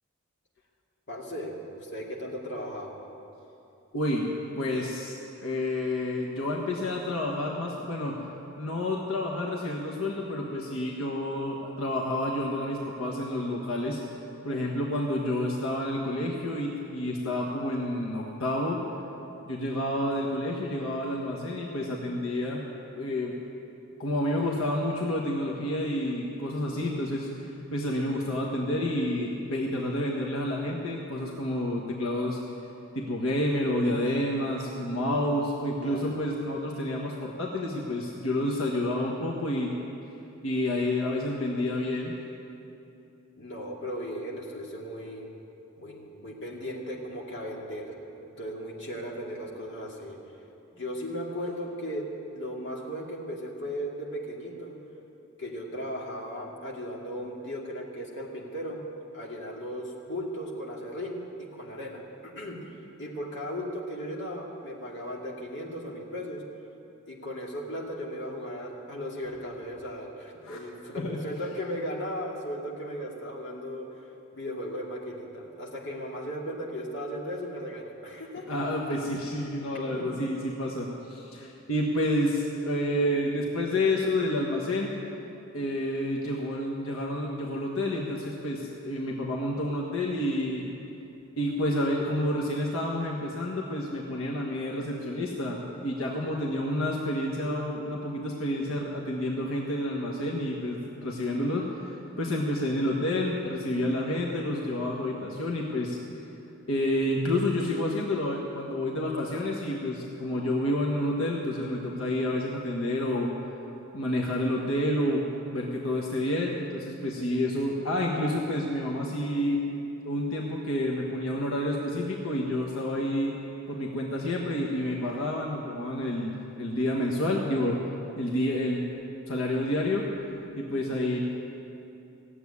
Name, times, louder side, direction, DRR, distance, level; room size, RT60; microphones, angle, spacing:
voice 1, 1.1-3.0 35.8-36.1 43.4-45.3 45.8-48.0 48.4-50.2 50.7-52.1 52.3-54.8 55.4-58.8 59.1-61.2 61.5-62.6 63.0-66.4 67.1-74.1 74.3-78.5 79.8-80.1, equal, 60° left, -3 dB, 2.4 m, -36 dB
voice 2, 3.9-4.3 4.6-5.1 5.4-8.2 8.6-14.0 14.4-18.8 19.4-22.6 22.9-23.4 24.0-32.4 32.9-39.7 40.4-42.2 70.4-70.6 71.0-71.2 78.5-84.9 85.5-90.6 91.4-106.0 106.7-113.3 113.9-115.2 115.5-119.6 120.0-123.4 123.7-127.8 128.2-128.9 129.3-130.1 130.6-131.2, left 1 dB, 85° left, -1 dB, 1.4 m, -29 dB
16.0 x 7.9 x 9.8 m, 2.9 s
head